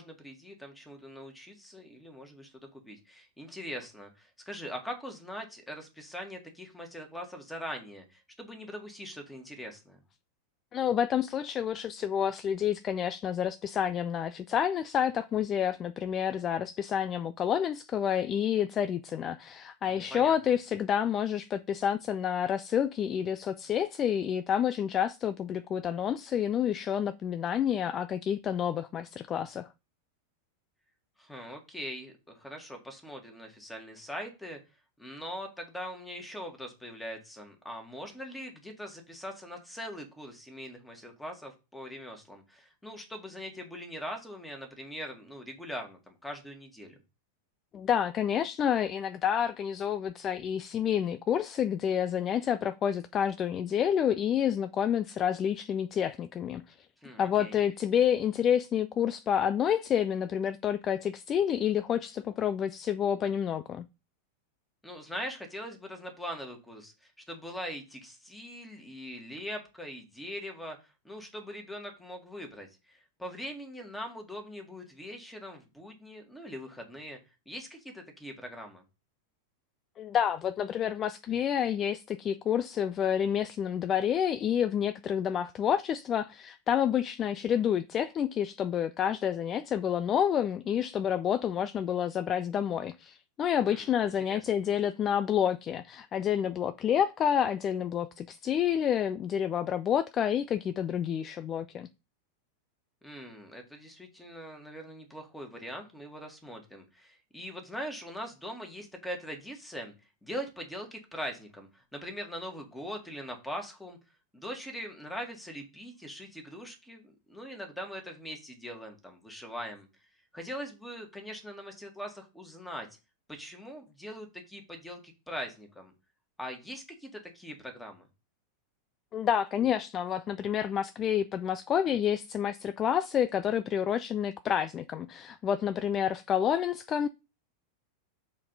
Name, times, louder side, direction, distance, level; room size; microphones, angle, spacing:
voice 1, 0.0-10.0 19.8-20.4 31.2-34.6 35.0-47.0 57.0-57.6 64.8-77.2 77.5-78.8 93.7-93.9 94.3-94.5 103.0-109.9 110.2-114.0 114.3-119.9 120.3-122.9 123.3-125.0 125.3-125.9 126.4-128.0, equal, 5° left, 1.9 m, -42 dB
voice 2, 10.7-29.7 47.7-56.8 57.2-63.8 80.0-101.9 129.1-137.1, left 9 dB, 30° left, 0.3 m, -29 dB
7.4 x 4.1 x 4.0 m
figure-of-eight pair, 90°, 0 cm